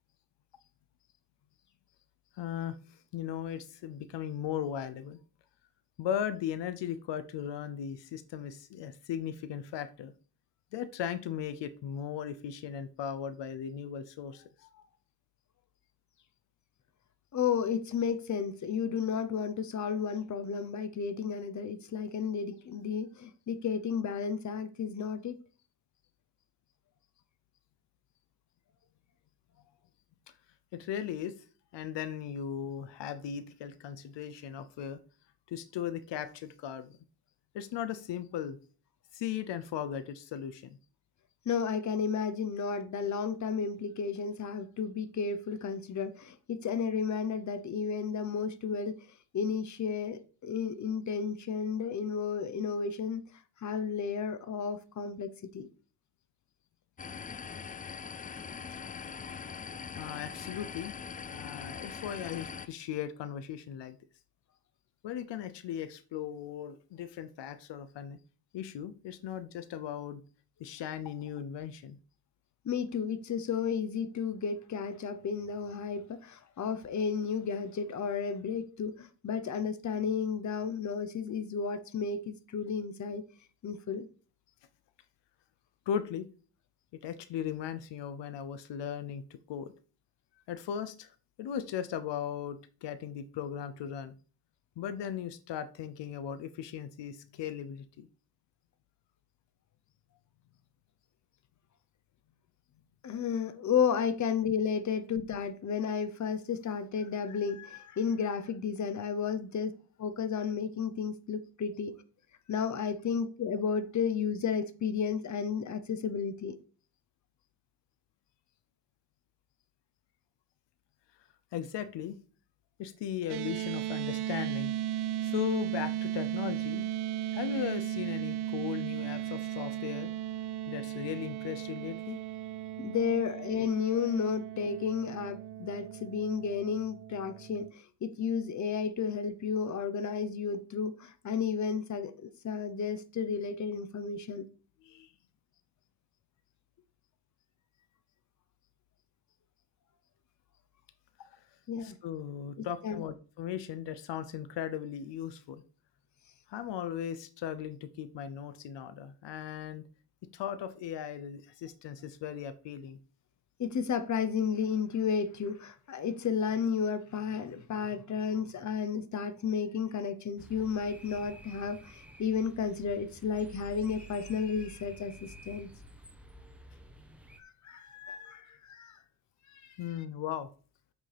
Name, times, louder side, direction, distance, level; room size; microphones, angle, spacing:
voice 1, 2.3-5.2 6.0-10.1 10.7-14.4 30.7-31.3 31.7-35.0 35.5-37.0 37.5-38.6 39.1-40.8 60.0-60.9 61.3-64.0 65.0-68.2 68.5-70.2 70.6-72.0 78.4-78.5 85.9-86.3 87.0-89.7 90.5-94.2 94.8-98.1 121.5-122.2 122.8-124.7 125.2-126.9 127.3-130.1 130.7-132.2 144.8-145.1 151.2-151.4 151.8-155.6 156.5-159.8 160.3-163.0 179.8-180.5, left 9 dB, 80° left, 0.7 m, -37 dB
voice 2, 17.3-25.4 41.5-49.0 49.3-53.2 53.6-55.7 72.6-83.2 83.6-84.1 103.0-109.7 110.0-112.0 112.5-116.6 132.8-144.5 151.7-152.0 152.8-153.0 163.6-175.7 177.4-179.0 179.5-179.8, left 6 dB, 40° left, 0.9 m, -33 dB
sound 1, 57.0-62.7, left 6 dB, 20° left, 0.3 m, -42 dB
sound 2, 123.3-137.7, right 12 dB, 65° right, 0.8 m, -36 dB
sound 3, 170.4-177.4, equal, 5° right, 1.0 m, -51 dB
7.7 x 6.3 x 3.4 m
cardioid pair, 120°, 42 cm